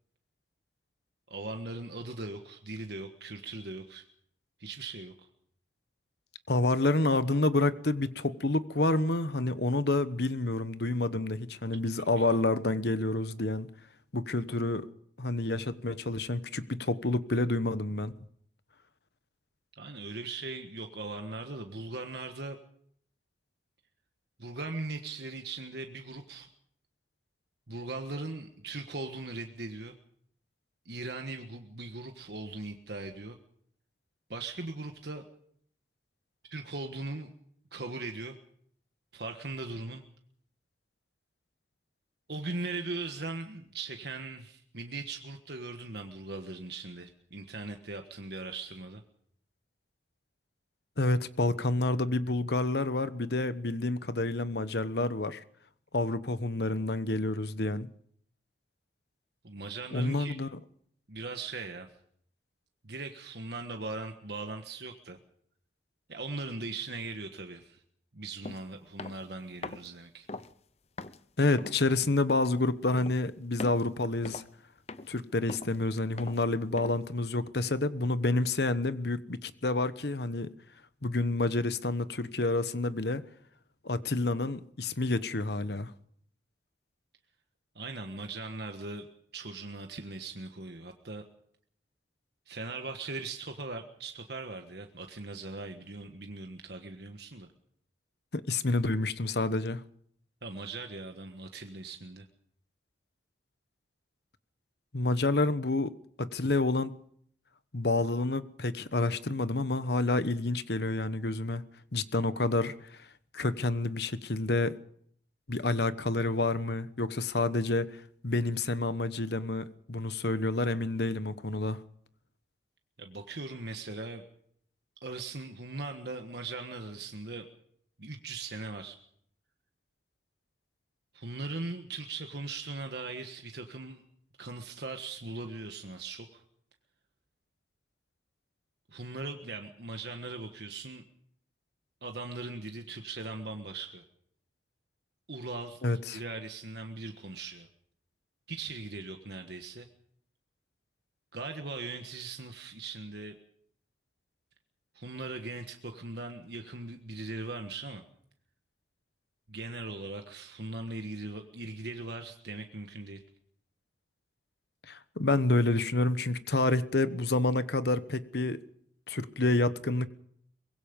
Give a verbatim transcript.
Avarların adı da yok, dili de yok, kültürü de yok. Hiçbir şey yok. Avarların ardında bıraktığı bir topluluk var mı? Hani onu da bilmiyorum, duymadım da hiç. Hani biz Bilmiyorum. avarlardan geliyoruz diyen, bu kültürü hani yaşatmaya çalışan küçük bir topluluk bile duymadım ben. Aynen öyle bir şey yok Avarlarda da. Bulgarlarda, Bulgar milliyetçileri içinde bir grup Bulgarların Türk olduğunu reddediyor. İrani bir, gu- bir grup olduğunu iddia ediyor. Başka bir grupta Türk olduğunu kabul ediyor. Farkında durumun. O günlere bir özlem çeken milliyetçi grupta gördüm ben Bulgarların içinde. İnternette yaptığım bir araştırmada. Evet, Balkanlarda bir Bulgarlar var, bir de bildiğim kadarıyla Macarlar var. Avrupa Hunlarından geliyoruz diyen. Bu Onlar Macarlarınki da biraz şey ya. Direkt bunlarla bağlan- bağlantısı yok da. Ya onların da işine geliyor tabii. Biz Hunlar- Hunlardan geliyoruz demek. evet, içerisinde bazı gruplar hani biz Avrupalıyız, Türkleri istemiyoruz, hani Hunlarla bir bağlantımız yok dese de bunu benimseyen de büyük bir kitle var ki hani bugün Macaristan'la Türkiye arasında bile Atilla'nın ismi geçiyor hala. Aynen Macarlar da çocuğuna Atilla ismini koyuyor. Hatta Fenerbahçe'de bir stoper, var, stoper vardı ya. Atilla Zalai biliyor, bilmiyorum takip ediyor musun da. İsmini duymuştum sadece. Ya Macar ya adam Atilla isminde. Macarların bu Atilla'ya olan bağlılığını pek araştırmadım ama hala ilginç geliyor yani gözüme. Cidden o kadar kökenli bir şekilde bir alakaları var mı? Yoksa sadece benimseme amacıyla mı bunu söylüyorlar, emin değilim o konuda. Ya bakıyorum mesela arasın Hunlarla Macarlar arasında bir üç yüz sene var. Hunların Türkçe konuştuğuna dair bir takım kanıtlar bulabiliyorsun az çok. Hunlara, yani Macarlara bakıyorsun, adamların dili Türkçeden bambaşka. Ural, Evet. ailesinden biri konuşuyor. Hiç ilgileri yok neredeyse. Galiba yönetici sınıf içinde Hunlara genetik bakımdan yakın bir- birileri varmış ama genel olarak Hunlarla ilgili ilgileri var demek mümkün değil. Ben de öyle düşünüyorum çünkü tarihte bu zamana kadar pek bir Türklüğe yatkınlık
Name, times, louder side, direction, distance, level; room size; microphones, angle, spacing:
voice 1, 1.3-4.1 4.6-5.1 12.2-12.4 19.8-22.6 24.4-26.5 27.7-29.9 30.8-33.4 34.3-35.2 36.5-37.3 37.7-38.3 39.1-40.0 42.3-49.0 59.4-60.4 61.1-61.9 62.8-65.2 66.1-67.8 68.1-70.3 87.7-89.1 89.3-91.2 92.5-97.5 100.4-102.2 123.0-124.2 125.0-127.5 128.0-129.0 131.1-134.0 134.4-136.4 138.9-141.0 142.0-144.0 145.3-145.8 146.1-147.7 148.5-149.9 151.3-153.4 154.9-158.0 159.5-163.2, right 3 dB, 65° right, 1.5 m, -39 dB
voice 2, 6.5-13.7 14.1-14.9 15.2-18.1 51.0-55.4 55.9-57.9 59.9-60.5 71.4-74.4 75.1-80.5 81.0-83.2 83.8-85.9 98.3-99.8 104.9-105.9 106.2-107.0 107.7-111.6 111.9-112.7 113.3-114.7 115.5-117.9 118.2-121.8 145.8-146.2 164.9-168.6 169.1-170.1, left 2 dB, 60° left, 1.1 m, -29 dB
sound 1, 68.4-68.6 69.0-69.3 69.6-69.9 70.3-70.5 71.0-71.2 71.6-71.8 72.3-72.5 73.0-73.2 73.6-73.9 74.3-74.6 74.9-75.2 75.5-75.8 76.2-76.4 76.8-77.1, left 3 dB, 35° left, 0.7 m, -41 dB
23.5 x 21.5 x 5.3 m
head